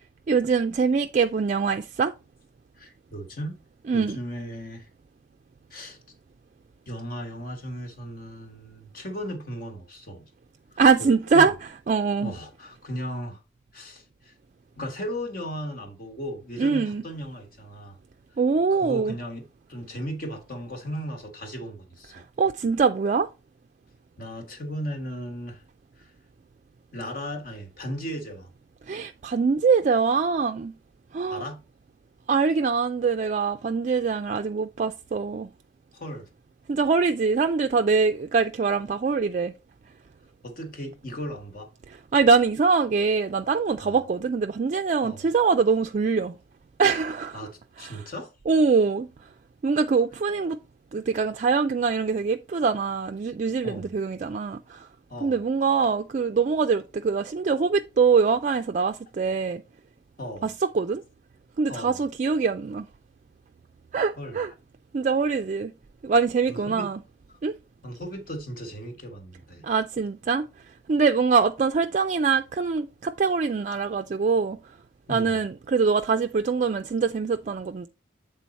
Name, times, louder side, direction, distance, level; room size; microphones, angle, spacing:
voice 1, 0.3-2.1 3.9-4.2 10.8-11.5 11.9-12.3 16.6-17.0 18.4-19.1 22.1-23.3 28.9-30.7 31.1-31.4 32.3-35.5 36.7-39.5 42.1-46.4 46.8-47.4 47.8-48.0 48.5-49.1 49.6-50.6 50.9-54.9 55.2-59.6 60.4-61.0 61.6-62.9 63.9-64.5 64.9-65.7 66.0-67.0 67.4-67.5 69.6-70.5 70.9-74.6 75.1-77.9, right 5 dB, 40° right, 0.3 m, -23 dB
voice 2, 2.8-3.6 3.9-4.9 5.7-6.0 6.9-10.3 11.3-11.5 12.2-13.4 13.7-14.3 14.7-18.0 18.7-19.4 19.7-22.2 24.2-25.6 26.0-26.1 26.9-28.5 31.3-31.6 35.9-36.3 40.4-41.7 43.8-44.0 45.0-45.3 47.3-48.3 53.6-53.9 55.1-55.4 60.2-60.5 61.7-62.0 64.2-64.4 66.5-66.9 67.8-69.6 75.1-75.4, equal, 50° left, 1.4 m, -36 dB
7.6 x 3.8 x 4.1 m
head